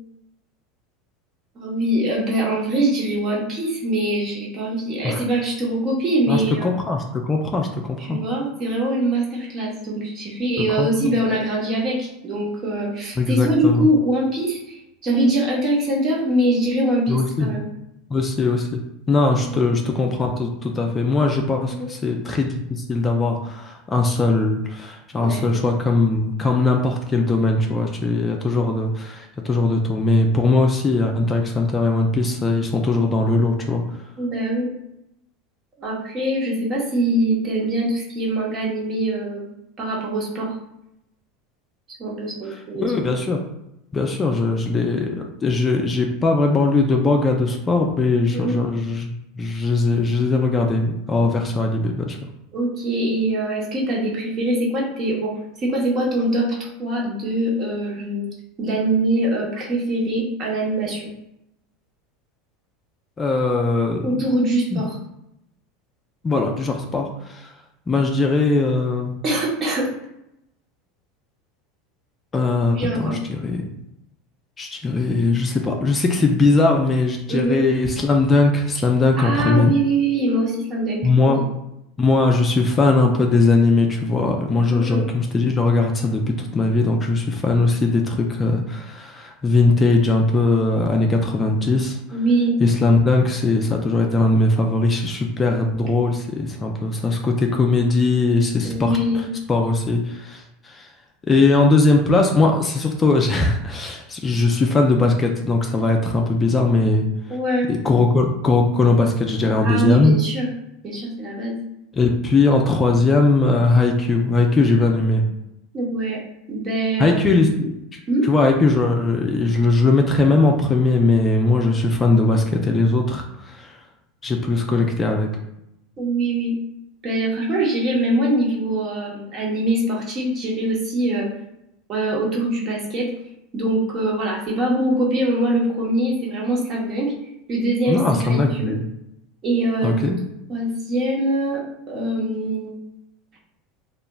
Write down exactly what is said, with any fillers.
Ah oui, euh, ben, en vrai, je dirais One Piece, mais j'ai pas envie. euh, C'est pas que je te recopie, Non, je te mais euh, comprends, je te comprends, je te tu comprends. vois, c'est vraiment une masterclass, donc je dirais. Je te Et euh, aussi, comprends. ben, on a grandi avec. Donc, euh, c'est soit du Exactement. coup One Piece, j'ai envie de dire Hunter x Hunter, mais je dirais One Moi Piece quand aussi. même. Aussi, aussi. Non, je te, je te comprends tout, tout à fait. Moi, je pense que c'est très difficile d'avoir un seul, genre un seul Ouais. choix comme, comme n'importe quel domaine, tu vois. Tu- Il y a toujours de, il y a toujours de tout. Mais pour moi aussi, Hunter x Hunter et One Piece, euh, ils sont toujours dans le lot, tu vois. Ben oui. Après, je sais pas si t'aimes bien tout ce qui est manga animé euh, par rapport au sport. Ils sont un peu ce que je voulais Oui, oui, dire. bien sûr. Bien sûr, je, je l'ai, je, j'ai pas vraiment lu de manga de sport, mais je, je, Mhm. je, je les ai, je les ai regardés en version animée, bien sûr. Ok, et euh, est-ce que tu as des préférés? C'est quoi tes... Bon, c'est quoi, c'est quoi ton top trois de euh, d'animés euh, préférés en animation Euh, autour du sport? voilà, du genre sport. Moi, je dirais. Euh, euh, Je dirais attends, quoi? je dirais. Je dirais. Je sais pas. Je sais que c'est bizarre, mais je Mhm. dirais Slam Dunk. Slam Dunk en Ah premier. oui, oui, oui, oui, moi aussi Slam Dunk. Oui. Moi, moi, je suis fan un peu des animés, tu vois. Moi, je, je- Mhm. comme je t'ai dit, je regarde ça depuis toute ma vie, donc je suis fan aussi des trucs euh, vintage, un peu euh, années quatre-vingt-dix. Oui, Et Slam Dunk, c'est, ça a toujours été un de mes favoris. C'est super drôle, c'est c'est un peu ça, ce côté comédie, et c'est sport, oui. sport aussi. Et en deuxième place, moi, c'est surtout, je, je suis fan de basket, donc ça va être un peu bizarre, mais Ouais. Kuroko, Kuroko no Basket, je dirais en Ah oui, bien deuxième. sûr. Bien sûr, c'est la base. Et puis en troisième, euh, Haikyuu. Haikyuu, j'ai bien aimé. Ouais. Ben... Haikyuu, il- tu hmm? tu vois, Haikyuu, je, je, le je le mettrais même en premier, mais moi, je suis fan de basket et les autres, j'ai plus connecté avec. Oui, oui. Ben, franchement, je dirais, même moi, niveau euh, animé sportif, je dirais aussi... euh, euh, autour du basket. Donc euh, voilà, c'est pas pour recopier, mais moi le premier c'est vraiment Slam Dunk. Le deuxième Non, c'est Slam Dunk, il Haikyuu. est... Et euh, Ok. le troisième, euh,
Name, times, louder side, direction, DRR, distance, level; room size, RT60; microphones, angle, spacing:
voice 1, 1.5-6.7 8.0-17.7 19.4-19.6 21.7-21.9 25.2-25.6 34.2-34.7 35.8-39.5 39.8-40.6 42.0-42.8 48.3-48.6 52.5-58.3 58.6-61.0 64.0-65.0 69.2-69.9 72.7-73.2 77.3-77.6 79.2-81.4 84.7-85.0 92.1-92.6 98.6-99.3 107.3-107.7 109.6-110.5 110.8-111.5 115.7-116.2 116.5-117.4 118.1-118.3 126.0-126.5 127.0-131.3 131.9-133.1 133.5-137.1 137.5-138.7 139.4-140.1 140.5-141.6 141.9-142.8, right 1 dB, 40° right, -3 dB, 1.0 m, -23 dB
voice 2, 6.3-8.2 10.8-11.2 13.2-13.9 17.1-17.5 18.1-18.8 19.1-33.8 42.7-43.4 43.9-52.2 63.2-64.3 64.7-64.8 66.2-67.5 67.9-69.1 72.3-73.7 74.6-79.7 81.0-81.4 82.0-92.0 92.6-99.2 99.5-100.9 101.3-107.1 107.7-110.2 112.0-115.2 117.0-118.0 118.3-123.8 124.2-125.3 137.9-138.8 139.8-140.2, left 3 dB, 25° left, 2 dB, 0.4 m, -20 dB
2.8 x 2.4 x 2.2 m, 0.82 s
hypercardioid pair, 95°, 0 cm